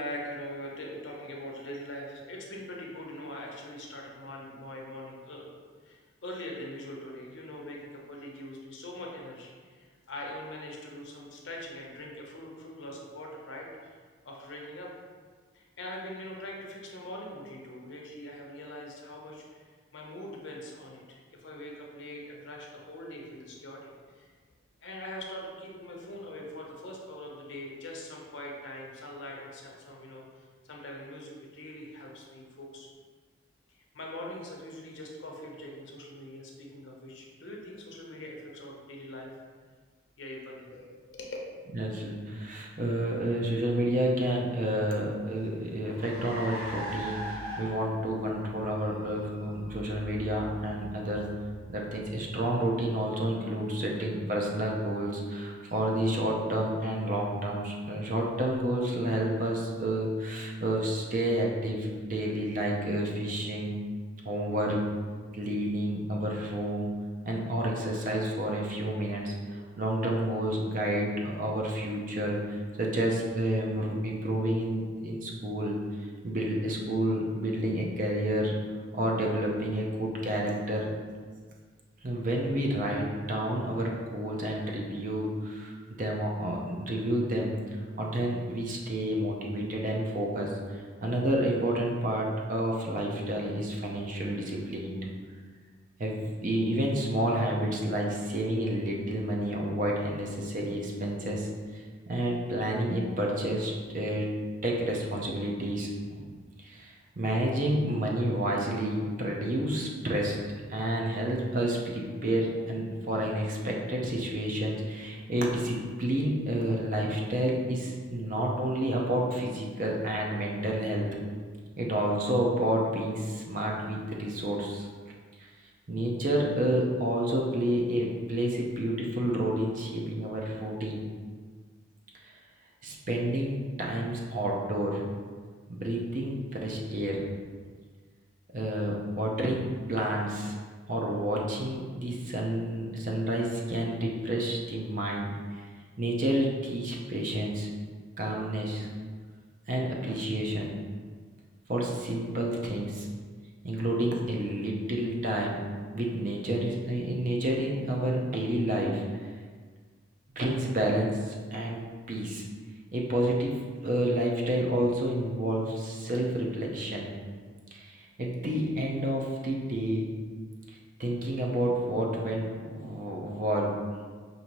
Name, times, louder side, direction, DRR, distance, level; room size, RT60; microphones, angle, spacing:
voice 1, 0.0-14.0 14.2-14.9 15.5-24.3 24.8-32.9 33.7-39.3 40.2-41.4, left 1 dB, 70° left, -1 dB, 0.7 m, -42 dB
voice 2, 41.7-51.3 51.7-63.8 64.2-64.8 65.3-66.9 67.3-75.8 76.2-78.6 78.9-80.9 82.0-87.6 88.0-95.1 96.0-104.3 104.6-106.3 106.6-110.4 110.7-121.1 121.8-124.9 125.4-125.5 125.9-131.1 132.2-132.4 132.8-135.1 135.7-137.3 138.5-140.6 140.9-145.3 145.6-145.7 146.0-147.7 148.2-148.9 149.7-150.8 151.7-153.1 153.6-155.6 155.9-159.0 160.4-161.8 162.1-162.4 162.9-167.1 167.7-170.1 170.7-173.7, right 1 dB, 40° right, -1 dB, 0.5 m, -30 dB
Car, 44.8-52.6, equal, 85° right, 0.9 m, -42 dB
5.2 x 2.7 x 3.0 m, 1.5 s
head